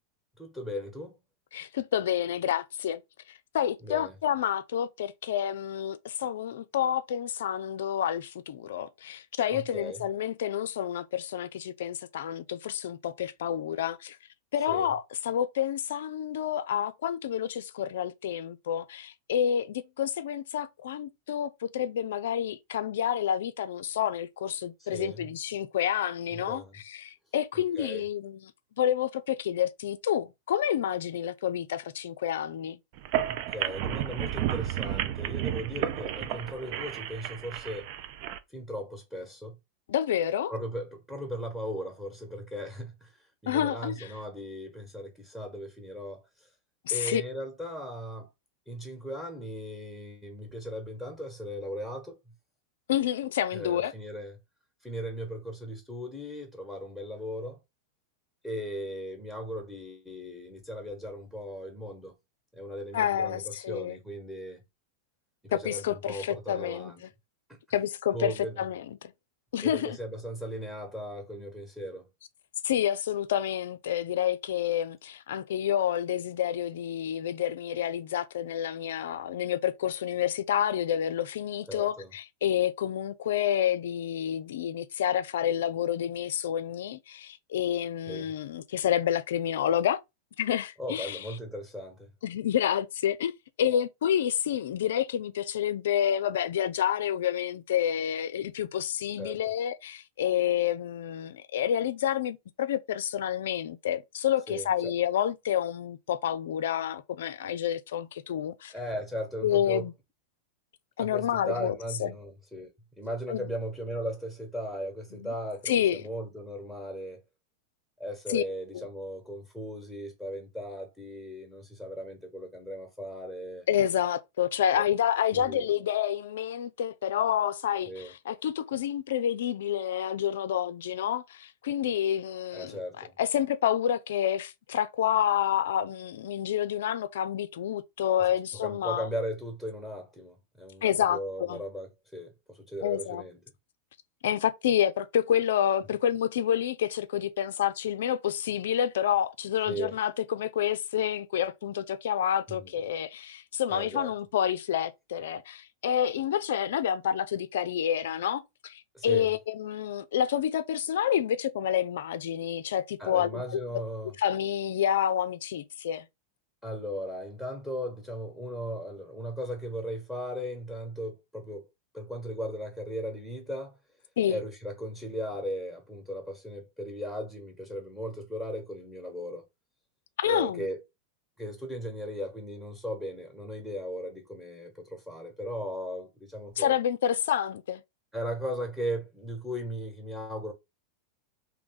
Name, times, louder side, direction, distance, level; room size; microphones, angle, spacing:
voice 1, 0.4-1.2 3.8-4.1 9.5-10.1 14.7-14.9 24.8-25.3 26.3-26.8 27.8-28.1 33.2-37.9 38.5-39.6 40.5-46.5 46.9-48.3 48.7-52.2 53.5-54.4 54.8-57.6 58.4-62.1 62.5-64.6 65.4-67.0 67.5-67.6 68.1-68.7 69.6-72.1 81.7-82.1 88.1-88.3 90.8-92.1 99.2-99.5 104.5-104.7 108.7-109.9 111.0-112.7 113.0-117.2 118.0-123.7 124.7-124.8 125.3-125.7 127.8-128.1 132.5-133.2 138.5-143.4 149.7-150.0 152.5-152.7 153.7-154.1 158.9-159.3 163.0-164.1 166.6-171.7 171.9-173.8 174.3-179.5 180.3-180.8 181.4-186.8 188.1-190.5, equal, ahead, 1.2 m, -37 dB
voice 2, 1.5-3.0 3.5-14.2 14.5-28.5 28.8-32.8 39.9-40.5 43.5-44.1 46.8-47.2 52.9-53.9 62.9-64.0 65.5-67.1 67.7-68.3 68.6-69.1 69.5-70.0 72.6-90.0 90.4-91.3 92.2-93.3 93.6-108.7 109.4-109.9 111.0-112.1 113.3-113.5 115.1-115.3 115.7-116.0 118.3-118.4 118.7-118.9 123.7-139.1 140.8-141.6 142.8-143.2 144.2-163.6 164.2-166.1 174.2-174.4 180.2-180.7 186.6-187.8, left 10 dB, 60° left, 0.4 m, -29 dB
sound 1, 33.0-38.4, right 11 dB, 45° right, 0.5 m, -32 dB
3.5 x 2.8 x 3.9 m
figure-of-eight pair, 90°, 0 cm